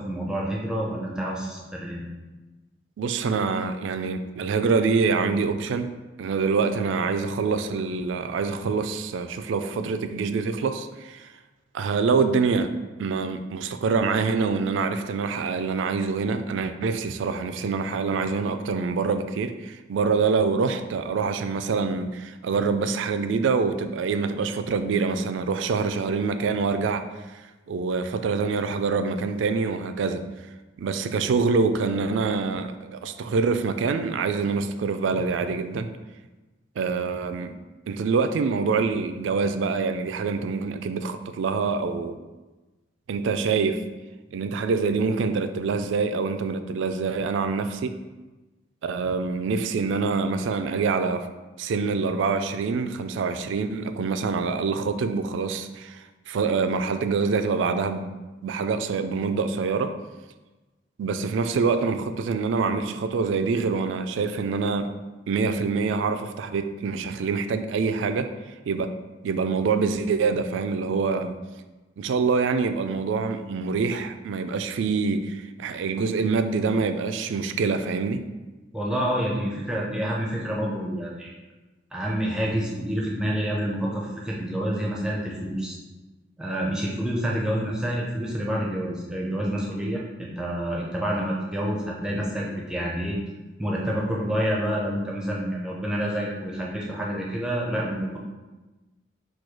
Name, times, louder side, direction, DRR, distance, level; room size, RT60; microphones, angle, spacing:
voice 1, 0.0-2.1 78.7-81.3 81.9-85.8 86.4-93.2 93.6-98.2, equal, 5° right, -3 dB, 0.4 m, -28 dB
voice 2, 3.0-5.9 6.2-11.3 11.7-27.1 27.3-27.4 27.7-30.2 30.8-35.9 36.8-37.5 37.9-42.2 43.1-43.8 44.3-48.0 48.8-51.3 51.6-58.1 58.4-60.0 61.0-64.9 65.3-68.3 68.7-68.9 69.2-71.4 72.0-78.2, right 4 dB, 75° right, 9 dB, 0.3 m, -25 dB
4.5 x 2.3 x 4.6 m, 1.2 s
head